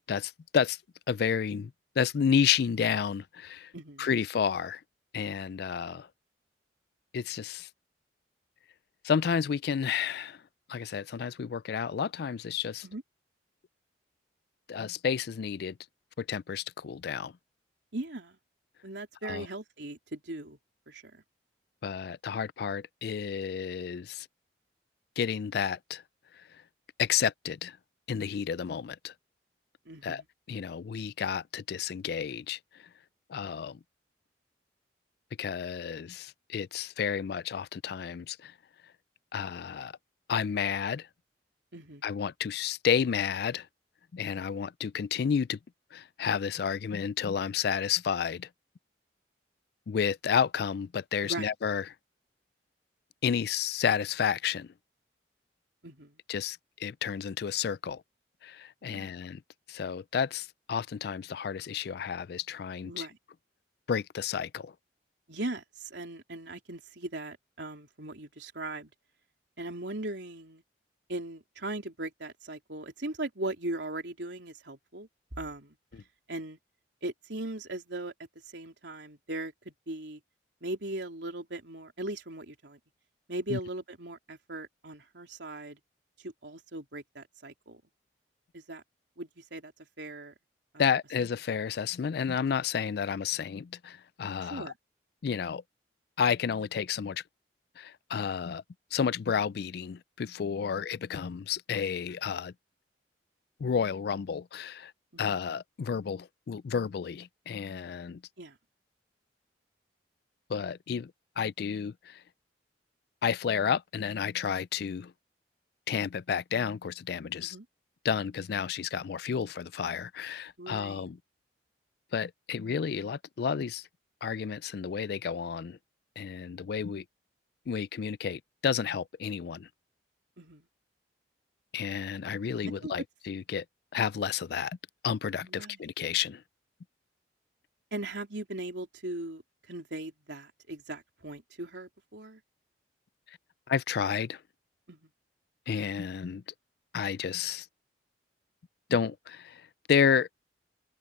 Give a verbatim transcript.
That's that's a very that's niching down Mhm. pretty far, and, uh, it's just sometimes we can like I said, sometimes we work it out. A lot of times it's just Mhm. uh, space is needed for tempers to cool down. Yeah, and that's very Uh, healthy to do, for sure. but the hard part is getting that accepted in the heat of the moment that, Mhm. you know, we got to disengage, um, because it's very much oftentimes, uh, I'm mad. Mhm. I want to stay mad, and I want to continue to have this argument until I'm satisfied with the outcome, but there's Right. never any satisfaction. Mhm. It just it turns into a circle. Yeah. And so that's oftentimes the hardest issue I have is trying to Right. break the cycle. Yes, and and I can see that, um, from what you've described, and I'm wondering, in trying to break that cycle, it seems like what you're already doing is helpful, um, Mm. and it seems as though at the same time there could be maybe a little bit more, at least from what you're telling me, maybe a Mhm. little bit more effort on her side to also break that cycle. Is that Would you say that's a fair, um, That is a assessment? fair assessment, and I'm not saying that I'm a saint. Uh, Sure. you know, I can only take so much uh so much browbeating before it becomes a uh royal rumble Right. uh verbal verbally and Yeah. but ev- I do I flare up and then I try to tamp it back down. Of course, the damage is Mhm. done because now she's got more fuel for the fire. Right. Um, but it really a lot a lot of these arguments and the way they go on and the way we we communicate doesn't help anyone. Mhm. And I really I would think like it's to get have less of that unproductive right. communication. And have you been able to convey that exact point to her before? I've tried Mhm. and I just don't there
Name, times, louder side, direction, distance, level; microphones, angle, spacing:
voice 1, 0.1-0.8 1.1-1.7 2.0-3.7 4.0-4.8 5.1-6.1 7.1-7.7 9.0-10.4 10.7-12.8 14.7-15.8 16.2-17.3 19.2-19.5 21.8-24.3 25.2-26.0 26.4-26.5 27.0-27.8 28.1-29.1 30.0-30.2 30.5-32.6 33.3-33.8 35.4-38.5 39.3-39.9 40.3-41.1 42.0-43.7 44.1-45.6 45.9-48.5 49.9-51.9 53.2-54.7 56.3-58.0 58.4-59.4 59.7-63.1 63.9-64.7 75.9-76.0 83.5-83.6 90.8-94.7 95.2-95.6 96.2-97.2 97.8-98.6 98.9-102.5 103.6-104.9 105.2-108.2 110.5-111.1 111.4-112.2 113.2-115.1 115.9-117.6 118.0-121.2 122.1-123.9 124.2-125.8 126.2-127.0 127.7-129.7 131.7-133.6 133.9-134.8 135.0-136.4 143.7-144.4 145.7-146.4 146.9-147.7 148.9-150.3, left 7 dB, 60° left, 0.4 m, -31 dB
voice 2, 3.7-4.1 12.8-13.0 17.9-18.4 18.8-20.6 20.9-21.2 29.9-30.3 41.7-42.0 51.2-51.5 55.8-56.2 58.8-59.2 62.8-63.2 65.3-68.9 69.6-70.6 71.1-75.1 75.4-75.8 76.3-76.6 77.0-78.1 78.5-80.2 80.6-82.8 83.3-85.8 86.2-87.8 88.5-88.8 89.2-89.7 90.0-90.3 90.7-90.8 94.5-94.8 105.1-105.4 108.4-108.6 117.4-117.7 120.6-121.1 130.4-130.7 132.8-132.9 135.4-135.8 137.9-139.4 139.7-142.4 144.9-145.1, right 2 dB, 75° right, 3.7 m, -39 dB
head